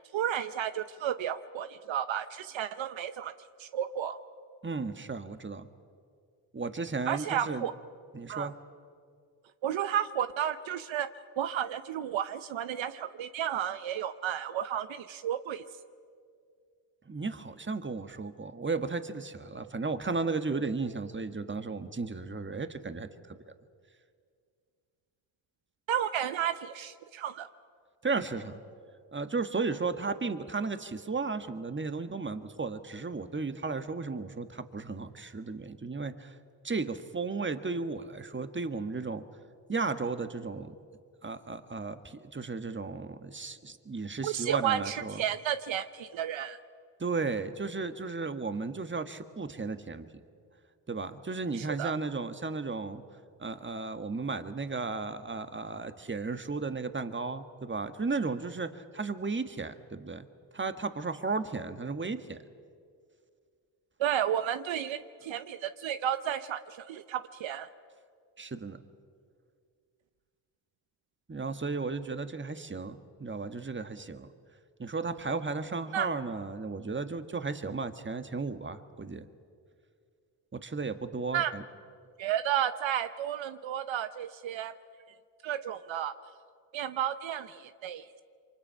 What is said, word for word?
突然一下就特别火，你知道吧？之前都没怎么听说过。嗯，是啊，我知道。我之前而且火，你说、嗯，我说它火到就是我好像就是我很喜欢那家巧克力店，好像也有卖，我好像跟你说过一次。你好像跟我说过，我也不太记得起来了。反正我看到那个就有点印象，所以就当时我们进去的时候，哎，这感觉还挺特别的。但我感觉它还挺实诚的，非常实诚。呃，就是所以说它并不，它那个起酥啊什么的那些东西都蛮不错的。只是我对于它来说，为什么我说它不是很好吃的原因，就因为这个风味对于我来说，对于我们这种亚洲的这种呃呃呃，就是这种饮食习惯来说，不喜欢吃甜的甜品的人。对，就是就是我们就是要吃不甜的甜品，对吧？就是你看像那种像那种呃呃我们买的那个呃呃铁人酥的那个蛋糕，对吧？就是那种就是它是微甜，对不对？它它不是齁甜，它是微甜。对，我们对一个甜品的最高赞赏就是嗯它不甜。是的呢。然后所以我就觉得这个还行，你知道吧？就这个还行。你说他排不排得上号呢？那我觉得就就还行吧，前前五吧，估计。我吃的也不多。那觉得在多伦多的这些各种的面包店里，哪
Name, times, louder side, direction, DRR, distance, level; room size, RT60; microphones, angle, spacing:
voice 1, 0.1-3.3 3.6-4.2 7.1-7.7 8.3-8.5 9.6-11.1 11.4-15.6 25.9-27.5 44.2-46.6 51.5-51.9 64.0-67.7 75.9-76.1 81.3-81.5 82.2-84.7 85.4-86.1 86.7-88.2, right 10 dB, 75° right, 11 dB, 0.8 m, -32 dB
voice 2, 4.6-5.7 6.5-7.7 8.1-8.5 17.1-23.4 28.0-28.6 29.1-36.3 36.6-39.2 39.7-40.7 41.2-45.2 47.0-50.1 50.9-53.0 53.4-60.3 60.5-62.4 68.4-68.8 71.3-74.3 74.8-79.2 80.5-81.6, right 4 dB, 25° right, 9 dB, 1.5 m, -34 dB
28.0 x 24.0 x 5.8 m, 2.2 s
supercardioid pair, 55°, 47 cm